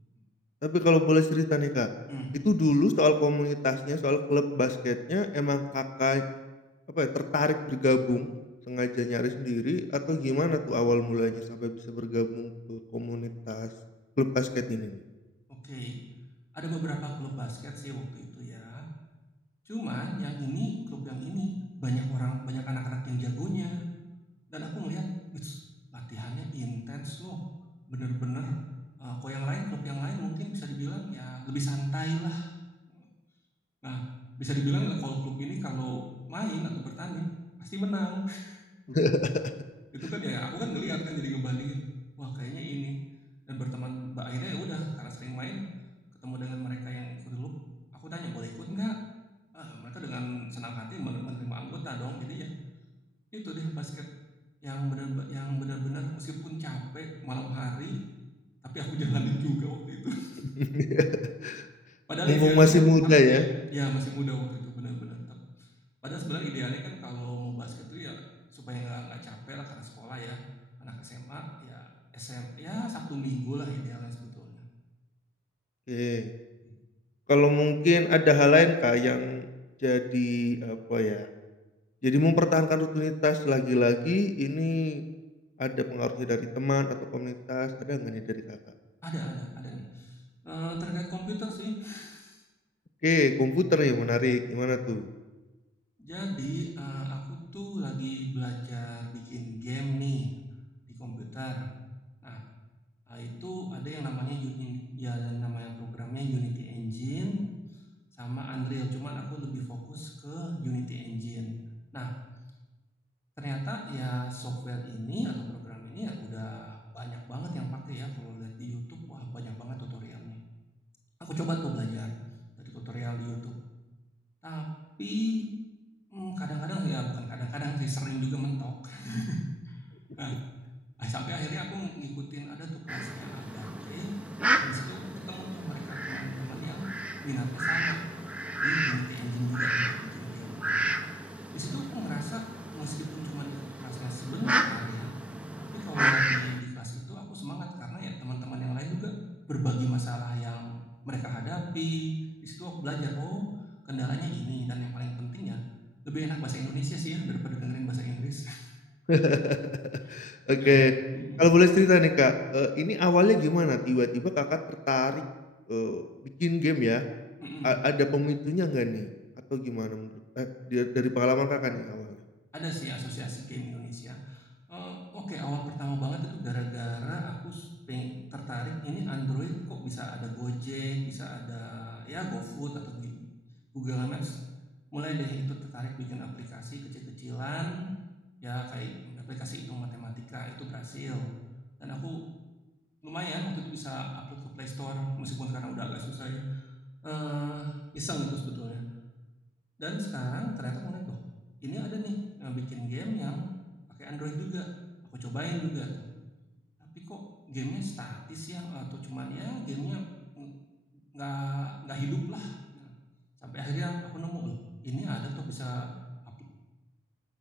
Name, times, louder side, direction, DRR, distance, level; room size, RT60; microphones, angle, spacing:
voice 1, 0.6-1.9 2.4-6.2 6.9-8.3 8.7-13.7 14.2-15.0 38.9-39.5 60.6-61.1 61.4-61.7 62.3-63.5 75.9-76.3 77.3-79.4 79.8-81.3 82.0-85.0 85.6-88.2 88.5-88.6 93.0-95.1 159.1-160.9 161.4-164.6 164.9-165.2 165.7-166.0 166.4-167.0 167.6-169.1 169.5-172.2, left 2 dB, 40° left, 10 dB, 0.8 m, -25 dB
voice 2, 15.5-16.0 16.5-18.9 19.7-23.8 24.5-25.0 25.3-25.6 25.9-27.4 27.9-28.6 29.0-32.6 33.0-33.1 33.8-34.0 34.4-36.0 36.3-37.3 37.6-38.6 39.9-41.8 42.2-43.0 43.5-45.6 46.2-47.5 47.9-49.0 49.5-52.5 53.3-54.0 54.6-58.0 58.6-60.4 62.1-62.9 63.3-63.5 63.7-65.7 66.0-68.2 68.5-70.4 70.8-74.6 76.6-76.7 89.0-92.4 96.0-100.4 100.9-101.7 102.2-102.4 103.1-107.5 108.2-111.6 111.9-112.1 113.4-120.4 121.2-122.2 122.6-123.5 124.4-124.7 125.0-125.4 126.1-129.8 130.2-130.4 131.0-134.1 134.6-136.9 137.2-138.0 138.6-140.8 141.5-142.4 142.7-145.1 145.6-149.1 149.5-152.1 152.4-153.5 153.8-155.6 156.0-158.8 160.0-160.2 160.6-160.8 161.1-161.4 167.4-167.7 172.5-183.2 183.7-184.4 184.9-187.9 188.4-191.3 191.8-192.3 193.0-196.7 197.0-198.8 199.8-201.2 201.6-203.5 204.0-204.7 205.2-206.1 207.1-207.2 207.5-210.0 210.4-210.5 211.1-212.9 213.4-214.6 214.8-216.0, right 1 dB, 15° left, 0 dB, 2.5 m, -35 dB
Fowl, 132.9-146.6, right 1 dB, 5° right, 0.8 m, -32 dB
16.5 x 12.5 x 6.5 m, 1.1 s
head